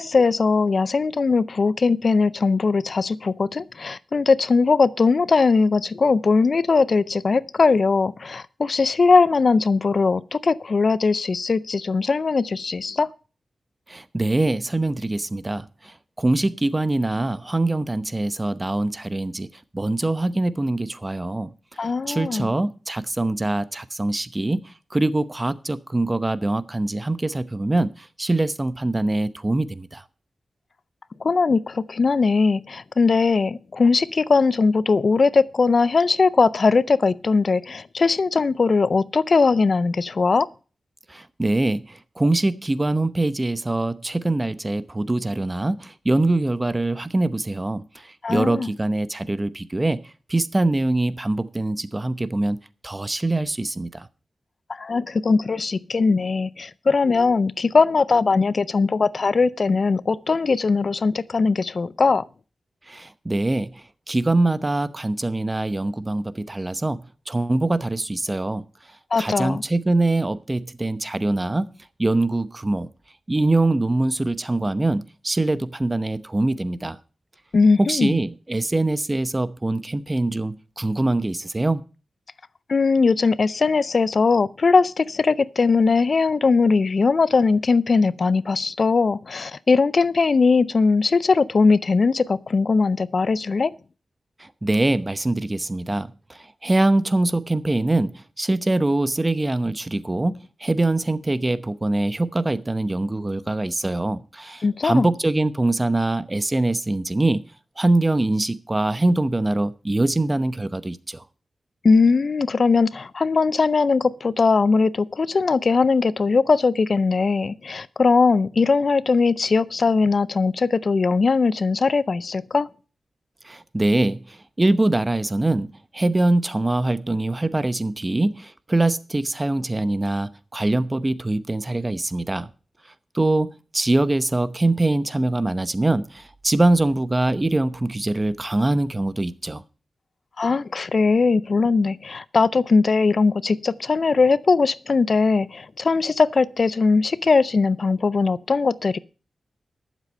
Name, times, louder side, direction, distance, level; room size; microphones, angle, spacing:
voice 1, 0.0-13.1 21.8-22.5 31.2-40.5 48.2-48.7 54.7-62.2 69.1-69.6 77.5-78.2 82.7-93.7 104.6-105.1 111.8-122.7 140.4-149.0, left 4 dB, 60° left, 0.4 m, -20 dB
voice 2, 13.9-19.5 19.7-21.5 22.1-30.0 41.1-50.0 50.3-52.6 52.8-54.1 62.9-68.6 69.2-71.7 72.0-72.9 73.3-77.0 77.8-81.8 94.4-107.4 107.8-111.2 123.4-132.5 133.1-139.6, right 2 dB, 25° right, 0.8 m, -23 dB
12.0 x 7.4 x 5.4 m
cardioid pair, 60°, 0 cm